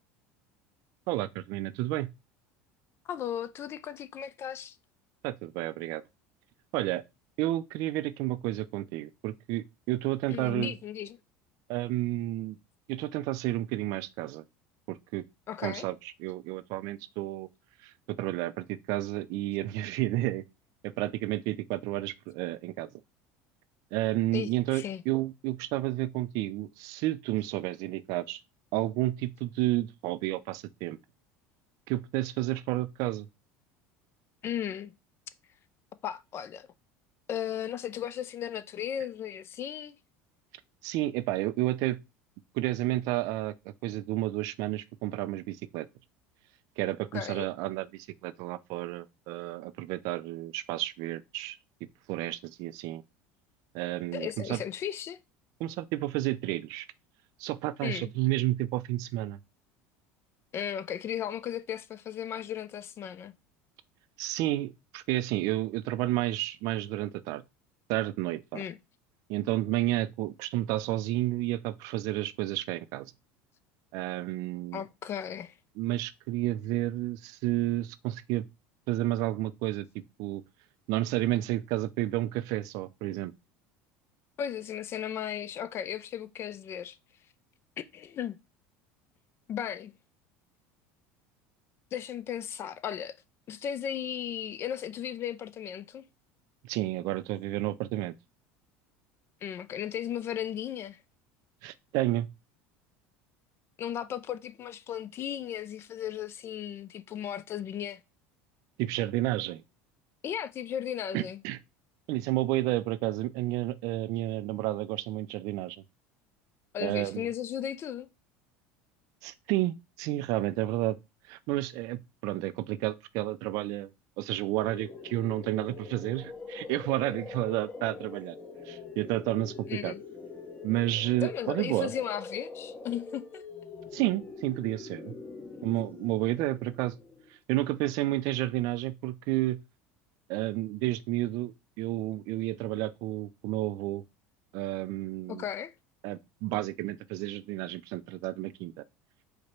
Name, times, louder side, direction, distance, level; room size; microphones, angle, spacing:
voice 1, 1.1-2.1 5.2-6.0 6.7-7.0 7.4-10.7 11.7-12.6 12.9-14.4 14.9-15.2 15.6-15.9 16.2-17.5 17.8-20.4 20.8-22.9 23.9-28.4 28.7-31.0 31.9-33.3 40.8-42.0 42.5-45.9 46.8-51.6 52.1-53.0 53.7-54.6 55.6-56.9 57.4-59.4 64.2-67.4 67.9-68.6 69.3-73.1 73.9-74.8 75.8-78.4 78.9-79.9 80.2-80.4 80.9-83.3 96.6-98.1 101.6-102.3 108.8-109.6 111.1-111.6 112.1-115.8 116.8-117.3 119.2-121.0 121.3-123.9 124.2-128.3 128.7-129.5 129.8-129.9 130.6-131.9 133.9-135.1 135.6-136.9 137.5-139.6 140.3-144.0 144.5-145.4 146.0-148.8, right 16 dB, 65° right, 0.4 m, -31 dB
voice 2, 3.1-4.8 10.3-11.2 15.5-15.9 24.3-25.0 34.4-34.9 36.0-36.7 37.3-40.0 47.1-47.5 54.1-55.2 57.8-58.1 60.5-63.3 68.5-68.8 74.7-75.6 84.4-87.0 87.8-88.4 89.5-89.9 91.9-93.2 93.5-96.0 99.4-101.0 103.8-108.0 110.2-111.4 116.7-118.1 129.7-130.0 131.2-133.4 145.3-145.7, left 9 dB, 40° left, 0.4 m, -36 dB
sound 1, 124.6-137.4, left 4 dB, 25° left, 0.8 m, -44 dB
4.9 x 2.1 x 4.4 m
supercardioid pair, 95°, 6 cm